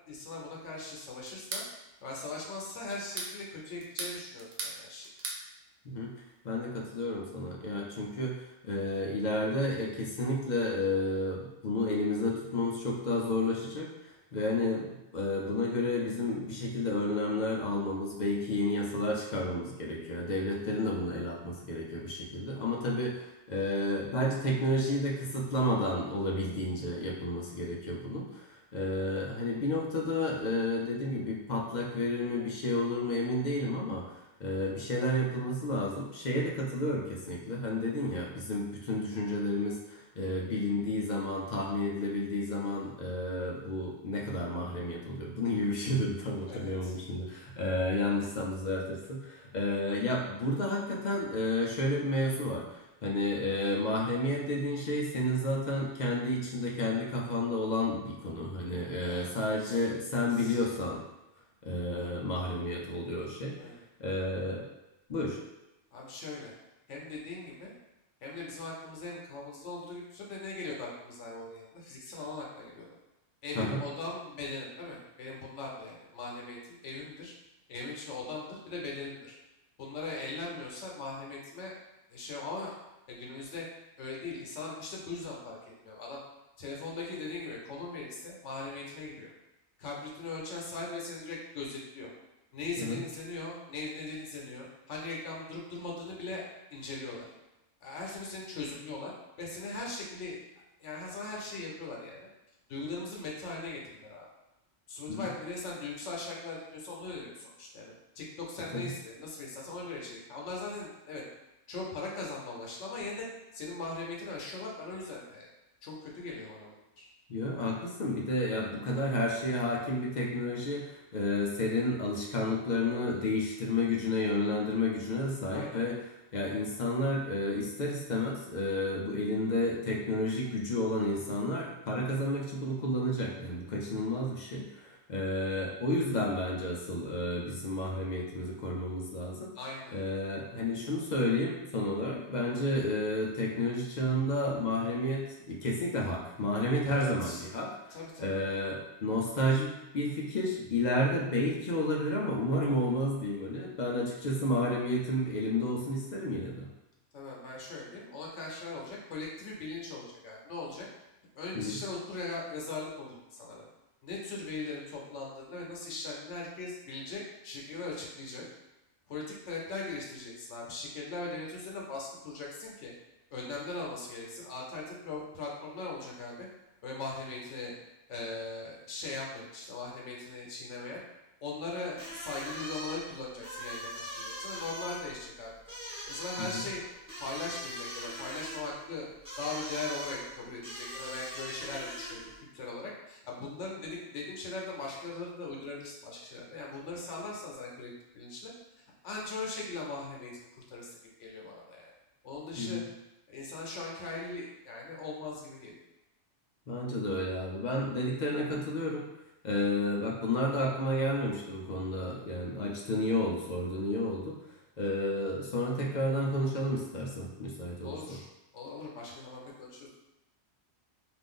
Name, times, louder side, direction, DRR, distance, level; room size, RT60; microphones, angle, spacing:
voice 1, 0.1-1.6 2.0-5.1 46.5-46.9 59.0-59.8 60.3-60.6 62.0-62.1 63.6-63.8 65.9-66.5 66.9-67.7 68.2-73.0 73.4-77.3 77.7-79.4 79.8-81.7 82.1-82.7 83.1-83.7 84.0-86.2 86.6-89.3 89.8-92.1 92.5-96.4 96.7-97.3 97.8-99.1 99.4-100.4 100.8-102.3 102.7-104.3 104.9-111.2 111.7-113.3 113.5-115.5 115.8-117.1 125.5-125.8 139.5-140.0 146.8-147.4 147.9-148.4 157.1-160.9 161.4-163.6 164.0-168.4 169.1-172.9 173.3-176.5 176.8-177.7 178.1-181.0 181.4-185.5 186.1-186.8 187.2-189.1 189.4-198.5 199.0-201.9 202.2-202.8 203.3-205.8 217.8-218.3 218.5-219.9, left 3 dB, 80° left, -2 dB, 1.0 m, -40 dB
Lighter Strike, 1.3-1.7 2.9-3.3 3.8-4.8 5.0-5.4, right 3 dB, 60° right, 0.7 m, -37 dB
voice 2, 5.8-6.1 6.4-61.0 61.6-63.6 64.0-64.7 65.1-65.4 73.6-73.8 92.8-93.0 105.1-105.3 108.7-108.9 117.3-126.0 126.3-139.5 139.9-156.7 161.5-161.8 186.4-186.6 202.6-202.8 206.7-209.1 209.4-214.4 214.8-218.2, left 1 dB, 55° left, -2 dB, 0.5 m, -31 dB
sound 1, 181.9-192.4, equal, 5° right, 0.8 m, -42 dB
2.5 x 2.5 x 3.6 m, 0.95 s
omnidirectional pair, 1.2 m